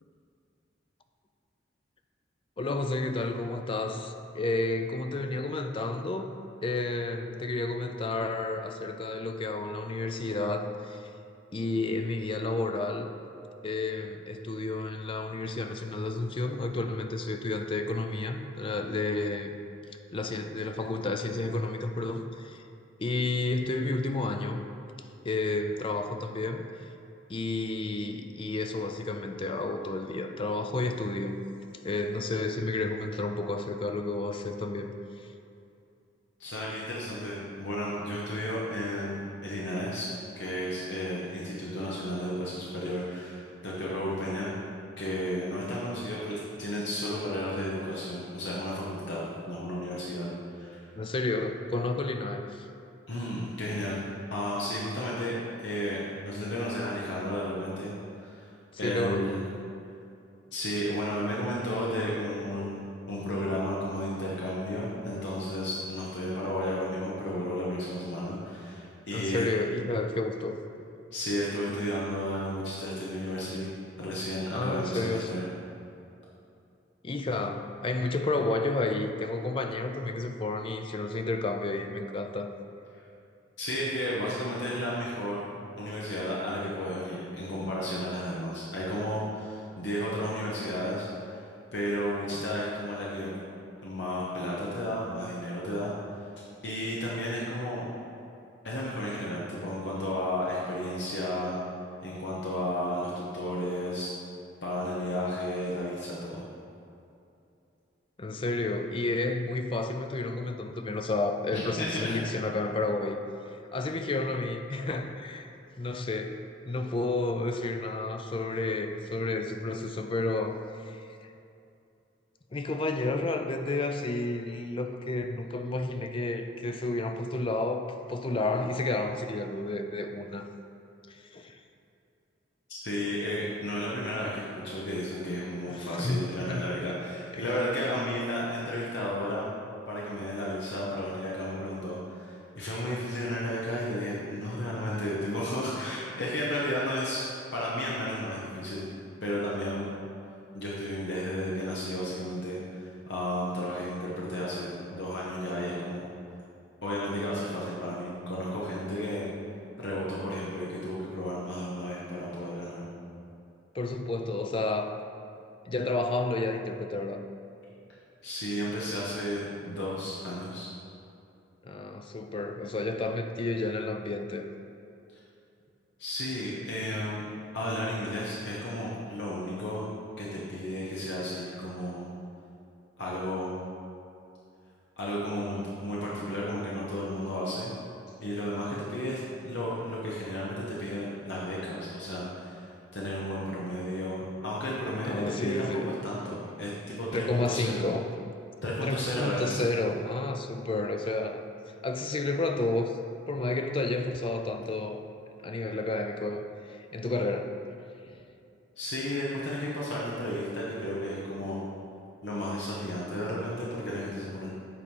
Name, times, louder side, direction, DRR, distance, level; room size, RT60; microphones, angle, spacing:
voice 1, 2.6-6.3 6.6-11.1 11.5-13.1 13.6-19.5 20.1-22.6 23.0-24.6 25.2-26.7 27.3-31.4 31.8-34.9 51.0-52.7 58.8-59.4 69.1-70.6 74.5-75.3 77.0-82.5 108.2-113.2 113.5-116.4 116.7-121.3 122.5-130.5 131.1-131.6 135.6-137.0 137.3-137.5 163.7-165.0 165.6-167.2 171.6-174.5 195.0-195.9 197.1-198.1 198.8-201.4 201.7-203.0 203.3-205.0 205.4-207.5, left 2 dB, 30° left, 7 dB, 0.4 m, -31 dB
voice 2, 36.4-40.1 40.4-44.5 45.0-50.9 53.1-57.9 58.2-58.5 58.8-59.4 60.5-62.8 63.1-69.4 71.1-73.7 74.0-75.5 82.9-83.0 83.6-85.4 85.8-91.4 91.7-93.4 93.8-96.3 96.6-97.9 98.6-101.6 102.0-104.1 104.6-106.4 111.5-112.2 132.7-139.5 139.9-147.2 147.5-148.9 149.2-149.9 150.5-156.0 156.8-159.3 159.8-162.9 168.2-170.7 176.0-177.3 177.5-179.9 180.2-182.1 183.0-183.6 185.0-187.7 188.2-197.8 198.6-199.6 208.8-211.7 212.2-214.5, left 1 dB, 85° left, -5 dB, 1.1 m, -33 dB
8.3 x 4.8 x 5.3 m, 2.6 s
head